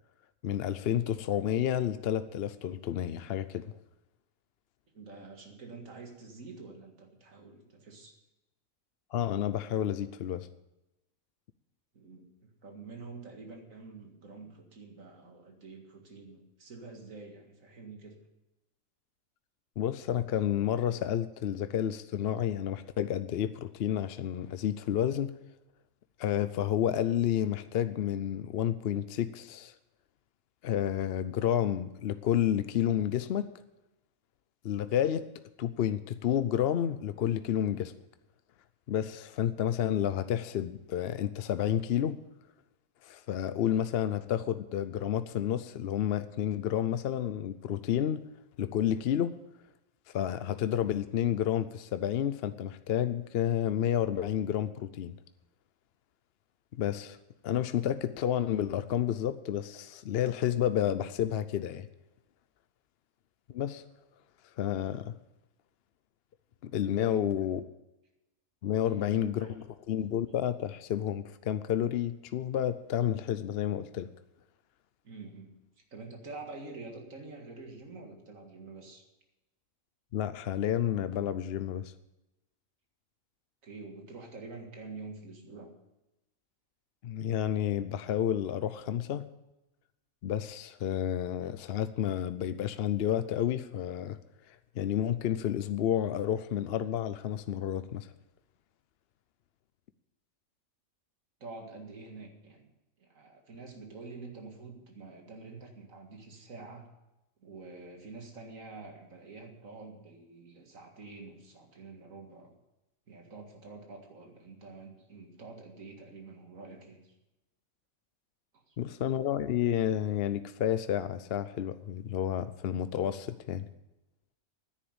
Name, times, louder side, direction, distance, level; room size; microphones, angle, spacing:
voice 1, 0.4-3.7 9.1-10.5 19.8-25.3 26.2-29.7 30.6-33.5 34.6-35.2 35.6-37.9 38.9-42.2 43.0-48.2 48.6-49.4 50.1-55.1 56.8-57.2 57.4-61.9 63.5-63.8 64.6-65.1 66.6-67.6 68.6-74.1 80.1-81.9 87.0-89.3 90.2-94.2 94.5-98.1 118.8-123.7, left 10 dB, 60° left, 0.7 m, -30 dB
voice 2, 4.9-8.2 11.9-18.2 67.0-67.3 68.8-69.5 75.0-75.5 75.9-79.0 83.6-85.7 101.4-102.7 103.0-106.9 107.4-112.6 113.1-117.1 118.7-118.8, right 3 dB, 70° right, 2.4 m, -47 dB
10.0 x 10.0 x 8.9 m
omnidirectional pair, 1.4 m